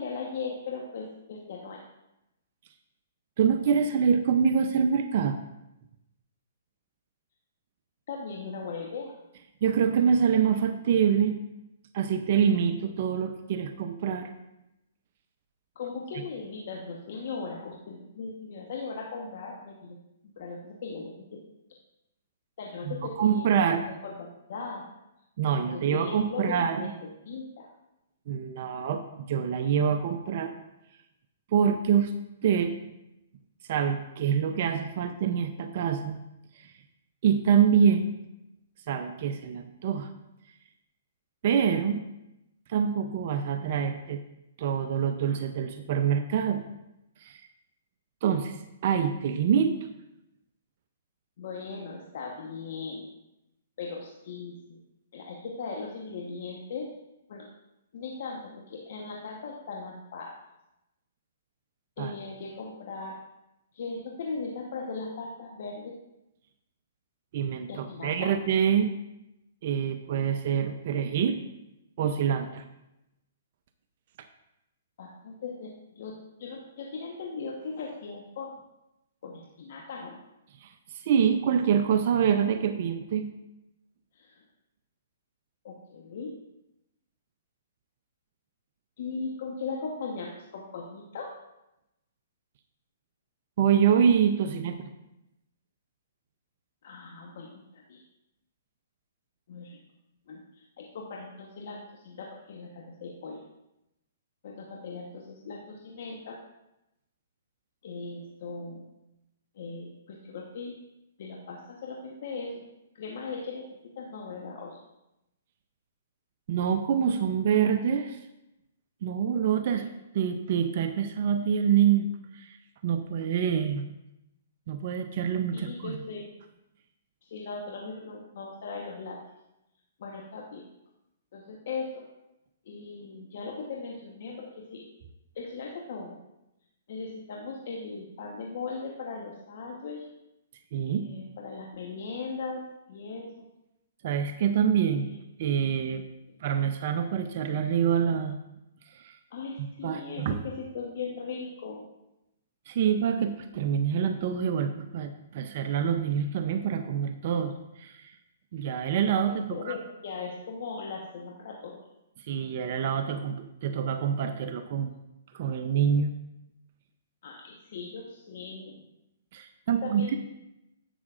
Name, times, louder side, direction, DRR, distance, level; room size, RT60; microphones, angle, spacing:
voice 1, 0.0-1.8 8.1-9.1 15.7-20.0 20.4-21.4 22.6-24.9 25.5-27.7 51.4-53.1 53.8-54.8 55.1-56.9 57.3-57.5 57.9-60.3 62.0-63.2 63.7-65.9 67.7-68.3 75.0-78.6 79.2-80.2 84.1-84.3 85.6-86.3 89.0-91.3 96.8-98.0 99.5-99.8 100.3-103.4 104.4-106.4 107.8-108.8 109.5-110.8 111.2-112.6 112.9-114.8 119.7-119.8 125.5-126.3 127.2-129.2 130.0-130.6 131.3-132.1 132.6-134.8 135.3-136.2 136.9-140.1 140.8-143.4 145.0-145.2 146.3-146.4 149.3-151.9 159.3-161.8 167.2-168.8 169.7-170.2, left 4 dB, 60° left, -1 dB, 1.2 m, -38 dB
voice 2, 3.4-5.4 9.6-11.4 11.9-14.3 16.1-16.2 22.8-23.8 25.4-26.9 28.3-30.5 31.5-32.1 32.4-32.8 33.7-36.2 36.5-36.7 37.2-38.1 38.9-40.1 41.4-42.0 42.7-44.2 44.6-46.6 47.2-47.4 48.2-49.8 62.0-62.1 67.3-68.9 69.6-71.4 72.0-72.6 80.6-83.3 93.6-94.9 116.5-118.2 119.0-119.8 120.1-122.1 122.3-122.6 122.8-123.9 124.7-126.0 140.7-141.1 144.0-145.1 145.4-146.0 146.4-148.4 148.9-149.2 149.6-150.4 152.7-158.2 158.5-159.8 162.3-164.9 165.3-166.1 169.3-170.0, right 7 dB, 50° right, 8 dB, 0.6 m, -26 dB
11.0 x 8.3 x 2.5 m, 0.90 s
hypercardioid pair, 145°, 0 cm